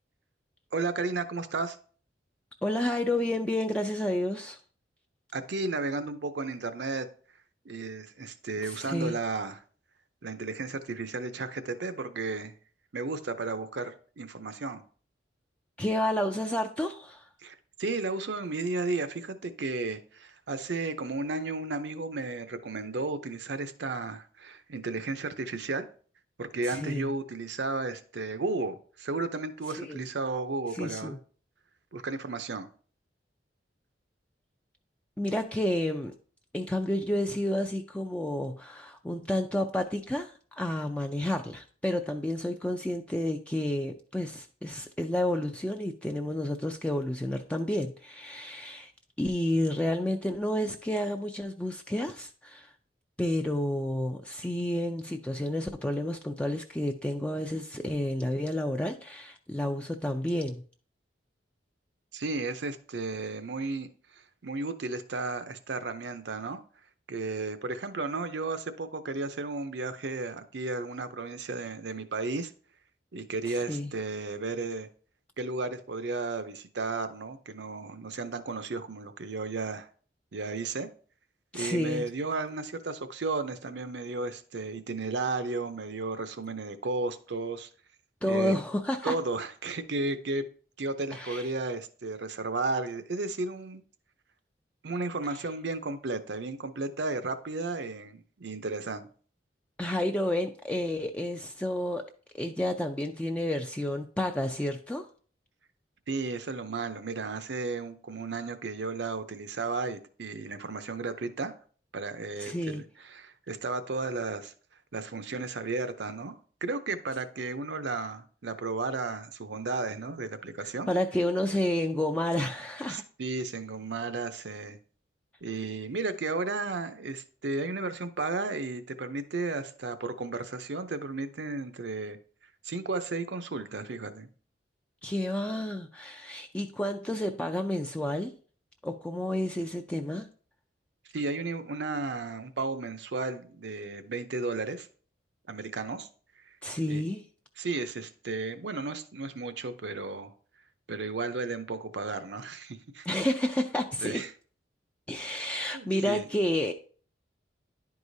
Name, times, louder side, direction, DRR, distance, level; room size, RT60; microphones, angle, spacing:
voice 1, 0.7-1.8 5.3-7.1 7.7-9.6 10.2-12.5 12.9-14.8 17.4-25.9 26.4-31.1 31.9-32.7 62.1-66.6 67.1-72.5 73.1-74.9 75.4-79.9 80.3-80.9 81.5-87.7 88.2-88.5 89.0-90.5 90.8-93.8 94.8-99.1 106.1-111.5 111.9-114.5 114.9-116.3 116.6-120.9 122.9-124.8 125.4-132.2 132.6-134.3 141.1-144.9 145.5-146.1 146.9-147.0 147.6-150.3 150.9-153.1 154.0-154.3 155.7-156.2, right 3 dB, 70° right, 10 dB, 0.6 m, -34 dB
voice 2, 2.6-4.6 8.6-9.1 15.8-17.3 26.6-27.1 29.8-30.0 30.7-31.2 35.2-36.2 36.5-48.9 49.2-52.7 53.2-60.6 73.5-73.9 81.5-82.1 88.2-89.1 91.1-91.5 99.8-102.0 102.3-105.1 112.4-112.8 120.9-123.0 135.0-138.3 138.8-140.3 146.6-147.2 153.1-154.2 155.1-156.7, left 1 dB, 5° left, 4 dB, 0.4 m, -30 dB
10.5 x 4.8 x 2.7 m, 0.43 s
head